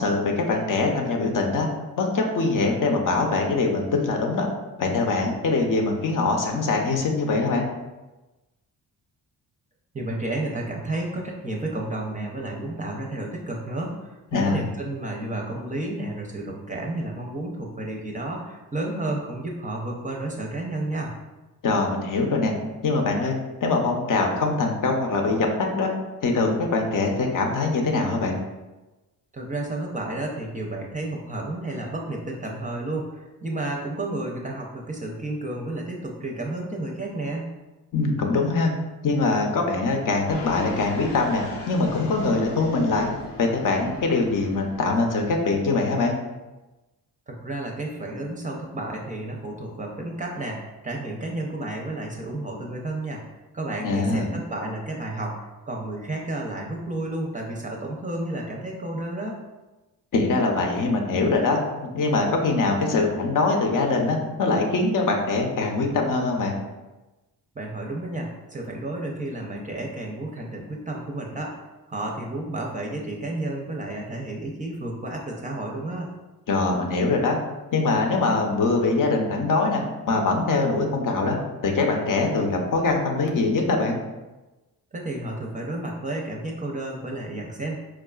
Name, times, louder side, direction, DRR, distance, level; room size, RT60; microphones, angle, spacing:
voice 1, 0.0-1.7 2.0-4.5 4.8-7.6 14.3-14.6 21.6-22.5 22.8-23.3 23.6-25.9 26.2-28.4 37.9-38.7 39.0-43.1 43.4-46.2 53.8-54.3 60.1-66.5 76.5-77.4 77.7-79.8 80.1-81.4 81.6-84.0, left 3 dB, 50° left, 2 dB, 0.7 m, -23 dB
voice 2, 9.9-21.1 29.3-37.6 47.3-53.2 53.5-59.4 67.6-71.6 71.9-76.1 84.9-87.8, right 2 dB, 20° right, -1 dB, 0.5 m, -31 dB
Fixed-wing aircraft airplane, 40.3-45.7, left 2 dB, 85° left, 0.7 m, -38 dB
4.6 x 2.3 x 2.3 m, 1.1 s
cardioid pair, 90°, 40 cm